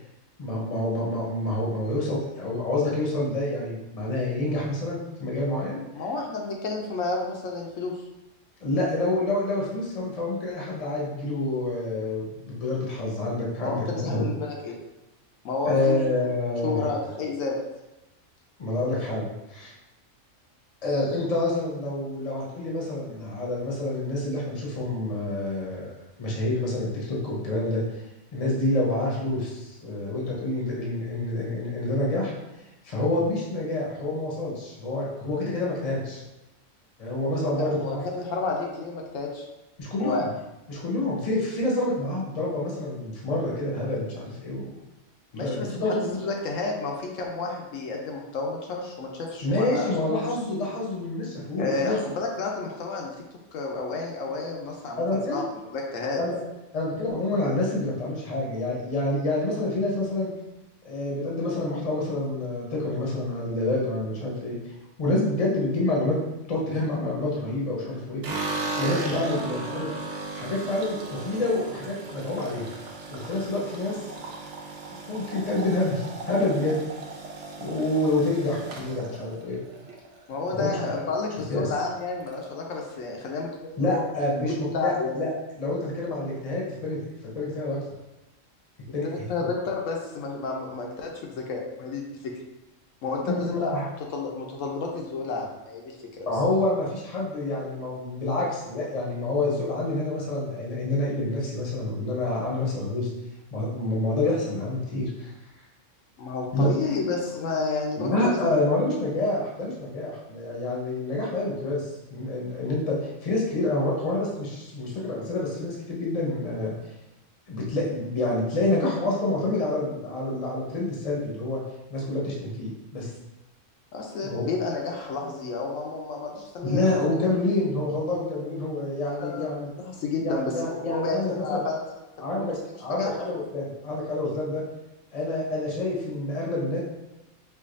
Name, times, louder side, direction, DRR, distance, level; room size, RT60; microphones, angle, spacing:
voice 1, 0.4-5.8 8.6-14.3 15.6-16.8 18.6-19.7 20.8-25.9 26.2-27.8 28.3-32.3 32.8-36.2 37.0-38.0 39.8-40.3 40.7-44.7 45.3-46.2 49.4-52.0 55.0-55.4 56.2-56.4 56.7-60.3 60.8-64.6 65.0-66.2 66.5-68.2 68.8-69.9 70.4-72.6 73.1-74.0 74.9-76.8 77.6-79.6 80.5-80.8 81.5-81.7 83.8-85.3 85.6-87.0 87.3-87.8 88.9-89.1 93.2-93.9 96.3-103.1 103.5-105.3 106.5-106.7 108.0-116.7 117.5-121.6 121.9-123.1 124.2-124.5 126.6-129.7 130.2-131.6 132.2-132.5 132.8-134.6 135.1-136.8, left 2 dB, 35° left, -3 dB, 0.8 m, -27 dB
voice 2, 5.9-8.0 13.6-14.7 15.4-16.0 16.6-17.6 37.5-39.5 40.0-40.3 45.3-50.3 51.6-53.1 53.5-55.4 55.7-56.2 80.3-84.0 84.5-85.2 89.0-92.3 93.0-93.8 94.1-96.3 106.2-108.6 123.9-127.0 129.0-129.5 129.8-131.8 132.2-132.6 132.9-133.1, left 3 dB, 80° left, 0 dB, 1.0 m, -31 dB
sound 1, 68.2-80.5 80.8-81.4 81.7-81.8 82.1-82.8, right 3 dB, 70° right, 0.9 m, -36 dB
4.6 x 2.5 x 2.5 m, 0.98 s
omnidirectional pair, 1.3 m